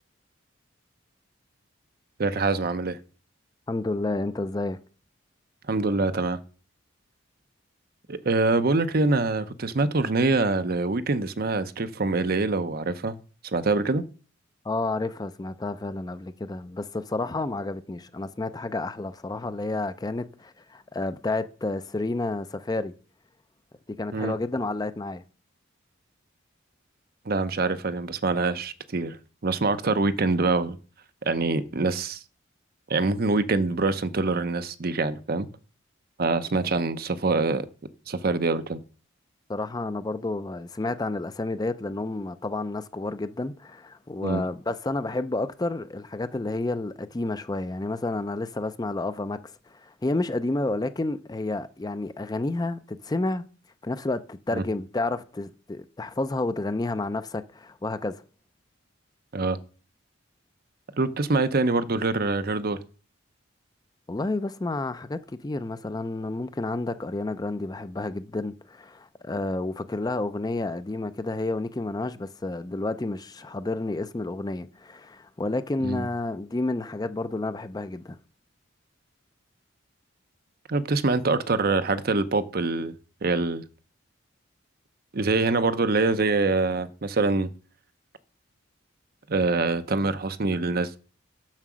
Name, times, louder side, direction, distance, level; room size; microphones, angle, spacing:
voice 1, 2.2-3.0 5.7-6.4 8.1-13.1 13.5-14.0 24.1-24.3 27.3-29.2 29.4-30.8 31.2-32.2 32.9-35.5 36.2-37.7 38.1-38.8 44.2-44.4 54.5-54.6 59.3-59.6 61.0-62.8 75.8-76.1 80.7-82.9 83.2-83.6 85.1-87.5 89.3-91.0, right 3 dB, 50° right, 0.7 m, -25 dB
voice 2, 3.7-4.8 14.6-22.9 24.0-25.2 39.5-49.4 49.7-53.4 53.8-58.2 64.1-78.2, left 2 dB, 20° left, 0.4 m, -30 dB
7.4 x 6.7 x 6.1 m
head